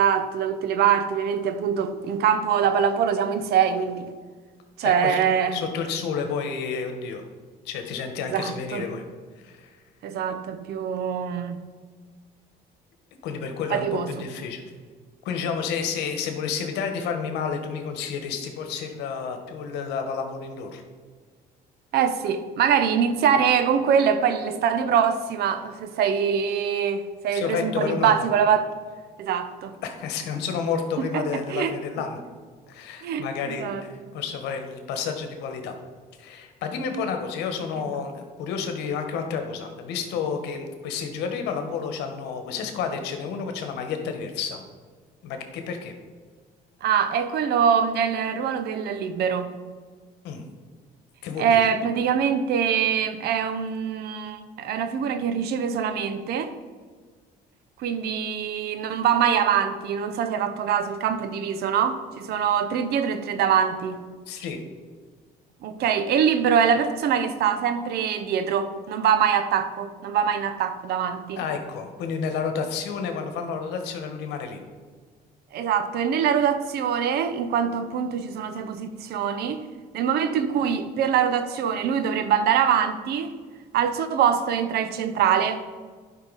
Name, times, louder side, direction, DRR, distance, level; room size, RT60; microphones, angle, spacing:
voice 1, 0.0-4.1 4.8-5.6 8.2-8.9 10.0-11.6 13.7-14.3 21.9-28.7 29.2-29.7 31.1-31.7 33.0-33.8 37.9-38.0 46.8-49.5 51.4-56.5 57.8-64.0 65.6-71.4 75.5-79.6 79.9-83.3 83.7-85.6, right 8 dB, 70° right, 10 dB, 0.8 m, -24 dB
voice 2, 4.8-7.2 7.6-9.0 9.4-9.7 13.2-14.6 15.2-20.8 27.3-28.2 29.8-32.2 32.7-35.7 36.2-44.6 45.2-45.9 50.2-50.4 51.2-51.7 64.3-64.6 71.4-74.6, left 6 dB, 90° left, 5 dB, 1.2 m, -30 dB
11.0 x 5.5 x 4.1 m, 1.5 s
cardioid pair, 110°, 17 cm